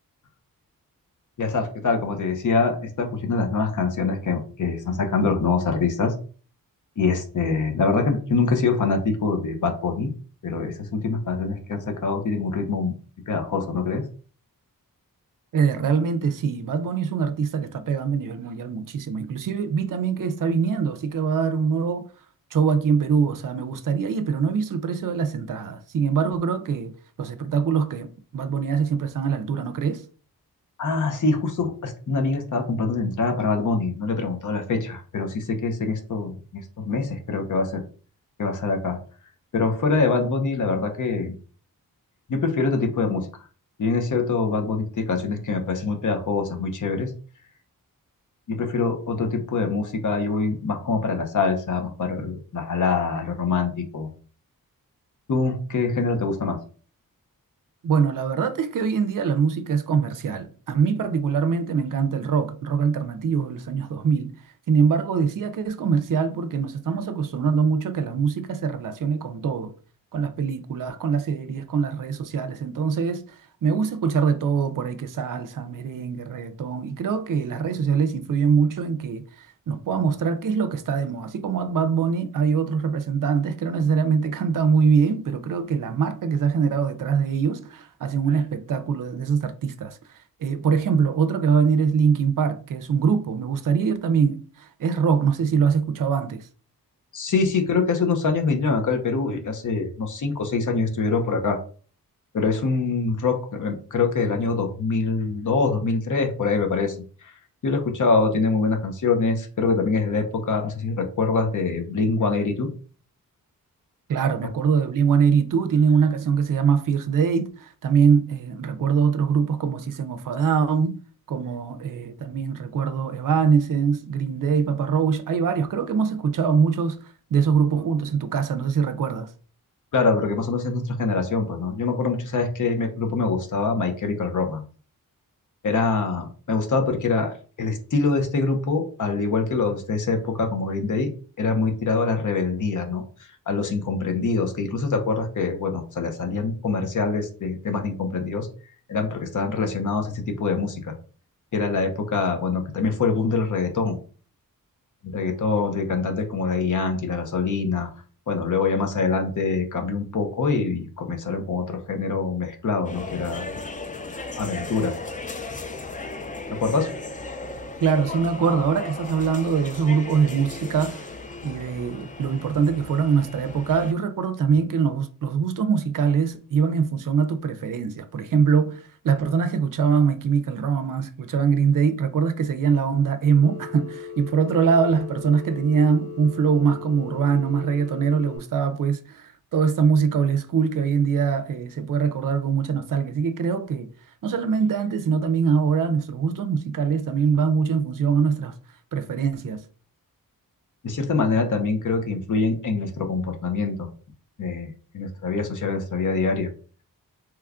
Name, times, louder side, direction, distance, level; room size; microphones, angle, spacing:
voice 1, 1.4-6.1 7.0-10.1 10.4-12.9 13.3-14.0 30.8-37.8 38.4-39.0 39.5-41.3 42.3-43.3 43.8-47.1 48.5-54.1 55.3-56.6 97.1-101.6 102.3-107.0 107.2-107.4 107.6-112.7 129.9-134.6 135.6-141.1 141.4-148.5 148.9-150.9 151.5-154.0 155.0-157.9 158.3-163.7 164.4-165.0 166.5-167.0 200.8-203.9 204.4-206.5, left 4 dB, 55° left, 0.8 m, -24 dB
voice 2, 15.5-22.1 22.5-30.0 57.8-64.3 64.7-69.7 70.1-90.0 90.4-96.5 114.1-121.0 121.3-129.3 167.8-171.1 171.4-193.9 194.2-198.5 198.9-199.6, right 6 dB, 60° right, 0.5 m, -23 dB
sound 1, 162.8-173.9, left 3 dB, 20° left, 0.4 m, -36 dB
Telephone, 183.4-188.4, left 7 dB, 75° left, 1.1 m, -38 dB
3.0 x 2.3 x 3.6 m
cardioid pair, 65°, 36 cm